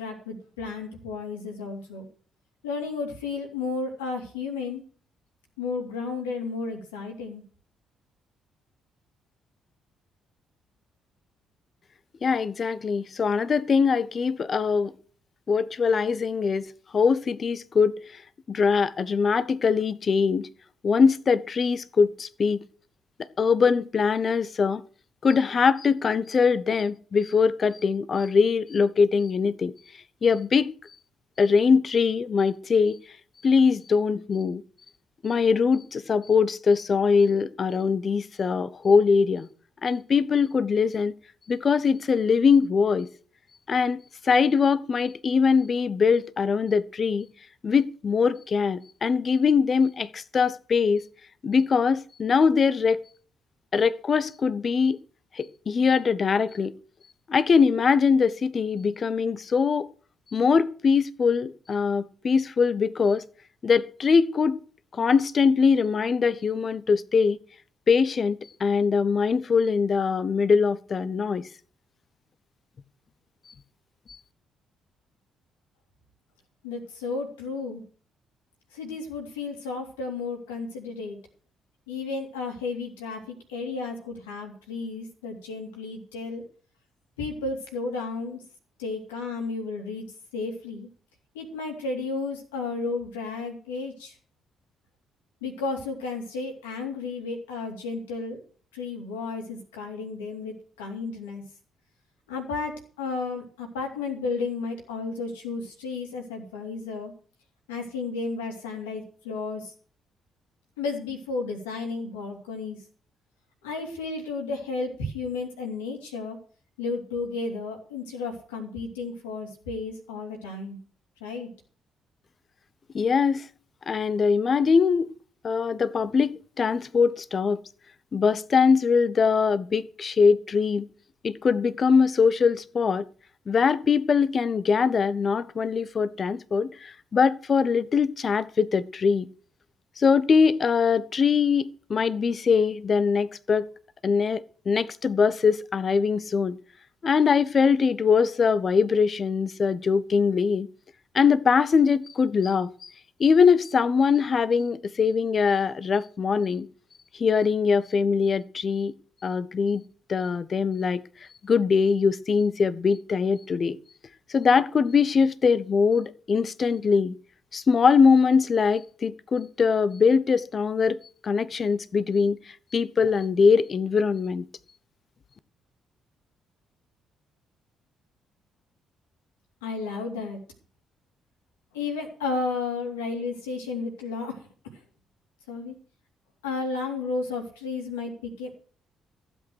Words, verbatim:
interact with plant voices also. Learning would feel more uh, human, more grounded, and more exciting. Yeah, exactly. So another thing I keep uh, virtualizing is how cities could dra- dramatically change once the trees could speak. The urban planners uh, could have to consult them before cutting or relocating anything. A big rain tree might say, "Please don't move. My root supports the soil around this uh, whole area," and people could listen because it's a living voice. And sidewalk might even be built around the tree with more care and giving them extra space because now their rec- request could be he- heard directly. I can imagine the city becoming so more peaceful, uh, peaceful because the tree could constantly remind the human to stay patient and uh, mindful in the middle of the noise. That's so true. Cities would feel softer, more considerate. Even a heavy traffic areas could have trees that gently tell people slow down, stay calm, you will reach safely. It might reduce uh, road rage because you can stay angry with a gentle tree voice is guiding them with kindness. Apart, um, apartment building might also choose trees as advisor, asking them where sunlight flows best before designing balconies. I feel it would help humans and nature live together instead of competing for space all the time, right? Yes, and uh, imagine uh, the public transport stops, bus stands with the big shade tree. It could become a social spot where people can gather not only for transport but for little chat with the tree. So t- uh, tree might be say the next bus, ne- next bus is arriving soon, and I felt it was uh, vibrations uh, jokingly, and the passenger could laugh, even if someone having saving a rough morning, hearing a familiar tree uh, greet uh, them like "Good day, you seems a bit tired today." So that could be shift their mood instantly. Small moments like it could uh, build a stronger connections between people and their environment. I love that. Even a railway station with long, sorry, uh, long rows of trees might become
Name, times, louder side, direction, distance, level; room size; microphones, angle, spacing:
voice 1, 0.0-2.1 2.6-4.8 5.6-7.4 76.6-77.8 78.7-81.2 81.9-86.4 87.2-88.4 88.8-90.0 90.3-90.9 91.3-94.2 95.4-98.4 98.7-101.4 102.3-107.1 107.7-109.7 110.8-112.8 113.6-116.4 116.8-120.8 121.2-121.5 179.6-180.4 181.7-184.5 184.7-184.8 185.5-185.7 186.4-188.5, left 4 dB, 75° left, 3.3 m, -33 dB
voice 2, 12.2-14.9 15.5-16.7 16.9-18.0 18.5-20.5 20.8-22.6 23.4-24.8 25.2-29.7 30.2-30.7 31.4-33.0 33.4-34.6 35.2-39.5 39.8-41.1 41.5-43.1 43.7-47.3 47.6-51.0 51.4-53.0 53.7-55.0 55.3-56.7 57.3-59.9 60.3-63.2 63.6-64.6 64.9-67.4 67.9-71.5 122.9-123.5 123.9-125.1 125.4-127.6 128.1-130.9 131.2-133.0 133.5-139.3 140.0-143.7 144.0-146.6 147.0-150.7 151.1-152.9 153.2-156.7 157.1-158.9 159.2-159.8 160.1-161.0 161.4-163.8 164.3-167.1 167.5-172.4 172.7-174.5, left 5 dB, 40° left, 0.9 m, -22 dB
15.5 x 8.2 x 6.5 m
figure-of-eight pair, 40°, 0 cm